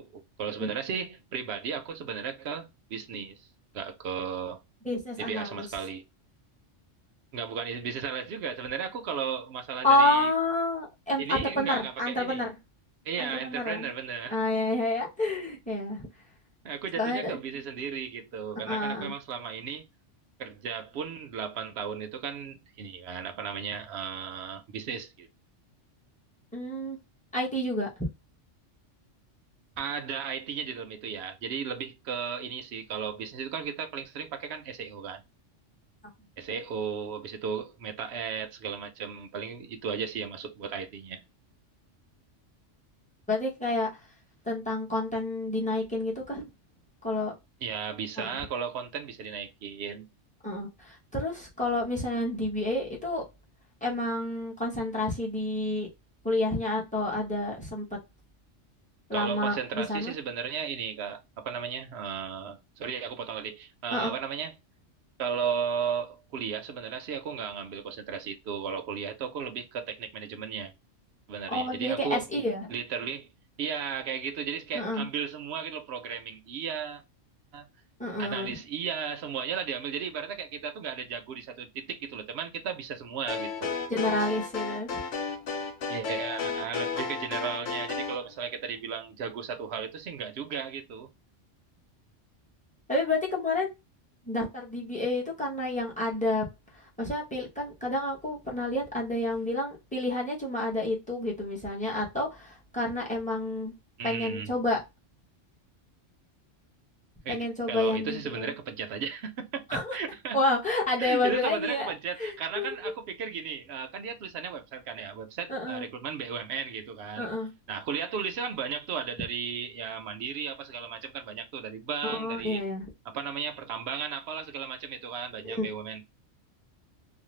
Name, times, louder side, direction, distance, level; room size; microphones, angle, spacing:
voice 1, 0.0-3.5 3.7-4.6 5.2-6.0 7.3-10.3 11.2-12.5 13.0-14.4 16.6-19.8 20.4-25.3 29.8-35.2 36.4-41.2 47.6-50.1 59.1-64.5 65.2-70.7 71.3-72.2 72.7-73.3 73.6-77.0 77.5-77.7 78.2-83.8 85.9-91.1 104.0-104.5 107.2-110.4 111.0-117.3 117.7-122.6 123.1-126.0, right 7 dB, 65° right, 0.8 m, -35 dB
voice 2, 4.8-5.7 9.8-12.6 13.2-13.9 14.3-16.1 17.0-17.6 18.7-19.1 26.5-27.0 27.3-27.9 43.3-43.9 44.5-46.5 47.0-47.3 48.2-48.3 50.4-53.2 53.8-55.9 56.2-57.9 59.1-60.1 63.9-64.1 71.5-72.7 74.7-75.1 78.0-78.6 83.9-84.9 92.9-93.7 94.3-96.5 97.0-103.7 104.0-104.8 107.3-108.5 109.7-110.0 110.3-111.9 112.2-112.9 115.5-115.8 117.2-117.5 122.0-122.9 125.4-125.7, left 2 dB, 5° left, 0.8 m, -29 dB
sound 1, 83.3-88.2, left 5 dB, 85° left, 1.1 m, -33 dB
2.5 x 2.2 x 3.1 m
omnidirectional pair, 1.3 m